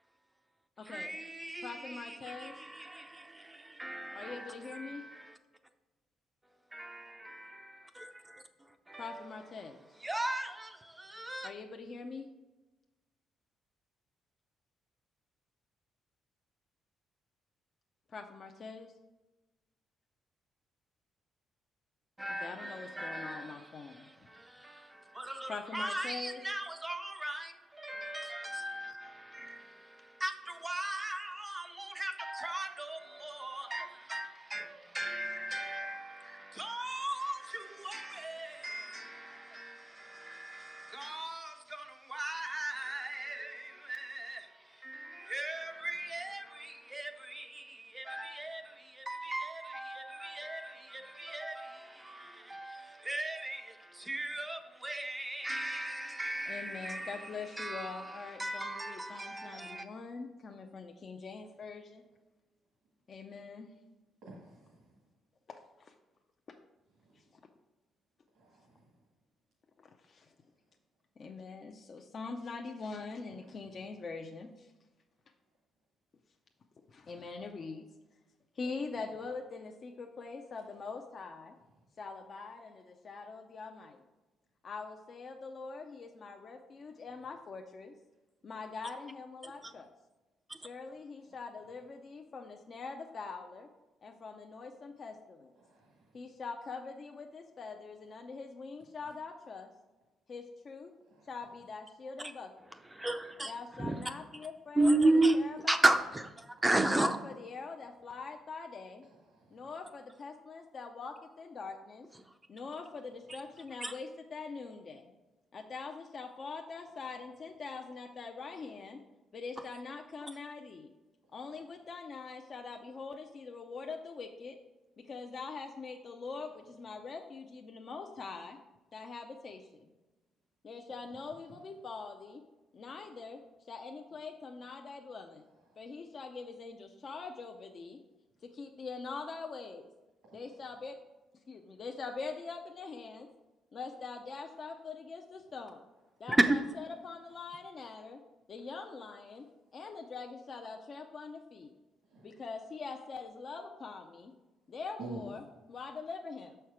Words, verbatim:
Okay, Prophet Martez, are you able to hear me? Prophet Martez, are you able to hear me? Prophet Martez? Okay, I don't know what's going on with my phone. Prophet Martez? Amen. God bless you all. All right, so I'm going to read Psalms ninety-one, coming from the King James Version. Amen. Amen. So Psalms ninety-one in the King James Version. Amen. And it reads, He that dwelleth in the secret place of the Most High shall abide under the shadow of the Almighty. I will say of the Lord, He is my refuge and my fortress. My God, in Him will I trust. Surely He shall deliver thee from the snare of the fowler and from the noisome pestilence. He shall cover thee with His feathers, and under His wings shalt thou trust. His truth shall be thy shield and buckler. Thou shalt not be afraid for the terror by night, nor for the arrow that flieth by day, nor for the pestilence that walketh in darkness, nor for the destruction that wasteth at noonday. A thousand shall fall at thy side, and ten thousand at thy right hand, but it shall not come nigh thee. Only with thine eyes shalt thou behold and see the reward of the wicked, because thou hast made the Lord, which is my refuge, even the Most High, thy habitation. There shall no evil befall thee, neither shall any plague come nigh thy dwelling. For He shall give His angels charge over thee, to keep thee in all thy ways. They shall bear, excuse me, they shall bear thee up in their hands, lest thou dash thy foot against a stone. Thou shalt tread upon the lion and adder, the young lion, and the dragon shalt thou trample under feet. Because He has set His love upon me, therefore will I deliver Him.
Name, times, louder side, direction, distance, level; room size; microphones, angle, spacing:
voice 1, 0.9-5.4 6.7-9.3 10.0-11.5 22.2-59.9 89.4-89.7 90.5-90.6 102.9-103.5 103.8-104.0 104.8-107.2 112.2-112.3 113.3-113.4 113.8-113.9 146.3-146.6, right 2 dB, 15° right, 0.5 m, -36 dB
voice 2, 1.6-2.5 4.1-5.0 8.9-10.0 11.4-12.3 18.1-18.9 22.3-24.1 25.5-26.4 56.5-62.0 63.1-63.7 65.5-65.9 67.1-67.2 69.8-70.3 71.2-74.7 76.9-77.8 78.5-81.5 82.0-84.0 84.6-87.9 88.4-89.9 90.6-93.7 94.0-95.5 96.1-99.7 100.3-100.9 101.2-102.5 103.5-105.8 106.8-109.0 109.5-112.1 112.5-115.1 115.5-119.0 119.3-120.9 121.3-124.6 125.0-128.6 128.9-129.9 130.6-132.4 132.7-135.4 135.8-138.0 138.4-139.9 140.3-141.0 141.5-143.3 143.7-145.8 146.2-148.2 148.5-149.4 149.7-151.7 152.2-154.3 154.7-156.6, left 4 dB, 45° left, 0.5 m, -43 dB
voice 3, 64.2-64.8 68.3-68.8 95.6-96.0 101.1-101.2 109.3-109.6 152.1-152.3 155.0-155.2, right 3 dB, 80° right, 1.5 m, -47 dB
6.4 x 4.5 x 4.8 m
cardioid pair, 90°, 0 cm